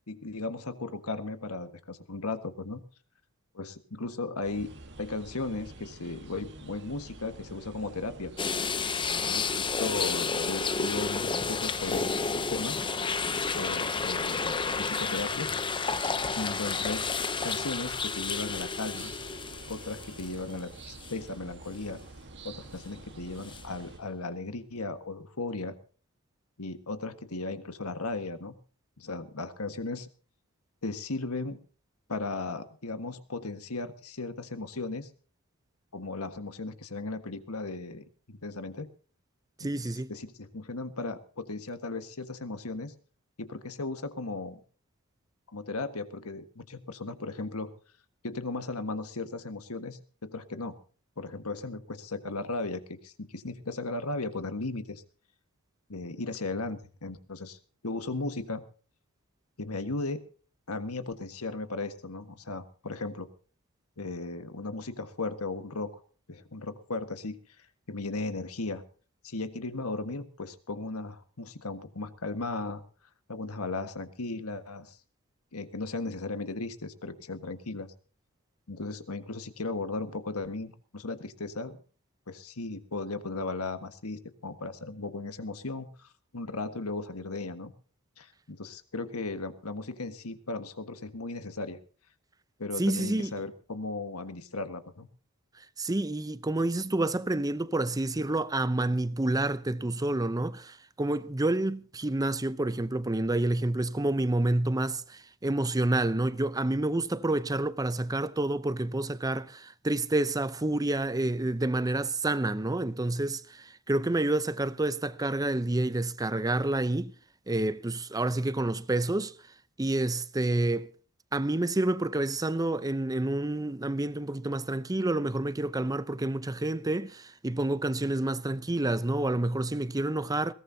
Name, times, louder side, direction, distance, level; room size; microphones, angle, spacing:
voice 1, 0.1-2.8 3.5-4.7 5.0-8.3 9.3-12.8 13.5-15.5 16.4-17.1 17.4-19.1 19.7-22.0 22.4-25.7 26.6-28.5 29.0-30.1 30.8-31.6 32.1-35.1 35.9-38.9 39.6-39.7 40.1-42.9 43.4-44.6 45.5-47.7 48.2-50.8 51.2-55.0 55.9-57.6 57.8-58.6 59.6-60.2 60.7-63.3 64.0-65.9 66.3-67.4 67.9-68.8 69.2-72.8 73.3-75.0 75.5-77.9 78.7-81.8 82.3-87.7 88.2-91.8 92.6-95.1, left 3 dB, 75° left, 1.6 m, -36 dB
sound 1, 4.4-24.0, right 2 dB, 55° right, 1.5 m, -48 dB
sound 2, 8.4-20.6 21.0-21.1 23.5-23.6, left 5 dB, 20° left, 0.7 m, -31 dB
voice 2, 39.6-40.1 92.8-93.3 95.8-117.1 117.5-119.3 119.8-120.9 121.3-130.5, right 2 dB, 15° right, 0.6 m, -29 dB
21.5 x 17.5 x 2.8 m
head